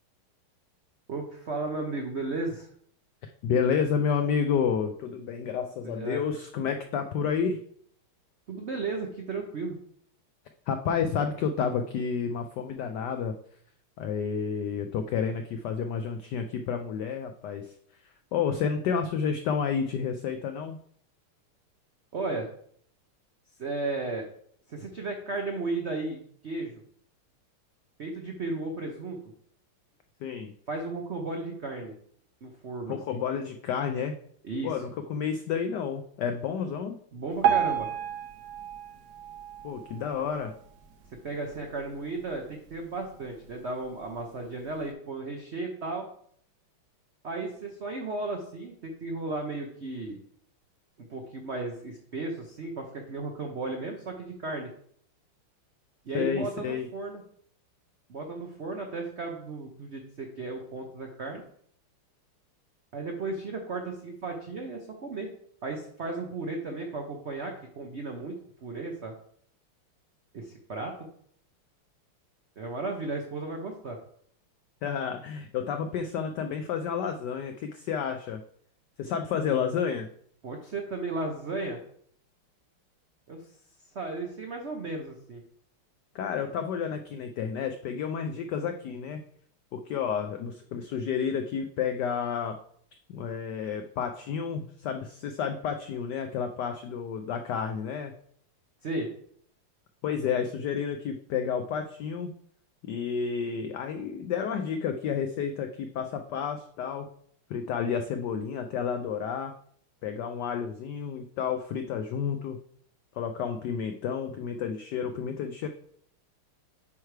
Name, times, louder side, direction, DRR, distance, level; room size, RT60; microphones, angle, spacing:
voice 1, 1.1-2.7 5.8-6.2 8.5-9.8 22.1-22.5 23.6-24.3 24.7-26.8 28.0-29.2 30.7-31.9 32.4-33.2 34.4-34.7 37.1-37.9 41.2-46.1 47.2-50.2 51.1-54.7 56.1-57.2 58.1-61.4 62.9-65.3 65.6-69.1 70.3-71.0 72.6-74.0 80.4-81.8 83.3-83.4 83.9-85.4 98.8-99.1, right 3 dB, 80° right, 2 dB, 0.6 m, -34 dB
voice 2, 3.4-7.6 10.7-13.3 14.0-17.7 18.3-20.8 30.2-30.5 32.9-34.2 34.6-37.0 39.6-40.5 56.1-56.9 74.8-78.4 79.0-80.1 86.1-89.2 89.7-92.6 93.1-98.1 100.0-102.3 102.8-107.1 107.5-109.5 110.0-112.6 113.1-115.7, left 7 dB, 85° left, 7 dB, 0.9 m, -30 dB
Piano, 37.4-40.5 41.1-41.2 41.5-41.6 42.3-42.4 43.0-43.1, right 9 dB, 65° right, 1.0 m, -30 dB
9.1 x 3.3 x 4.6 m, 0.62 s
omnidirectional pair, 2.4 m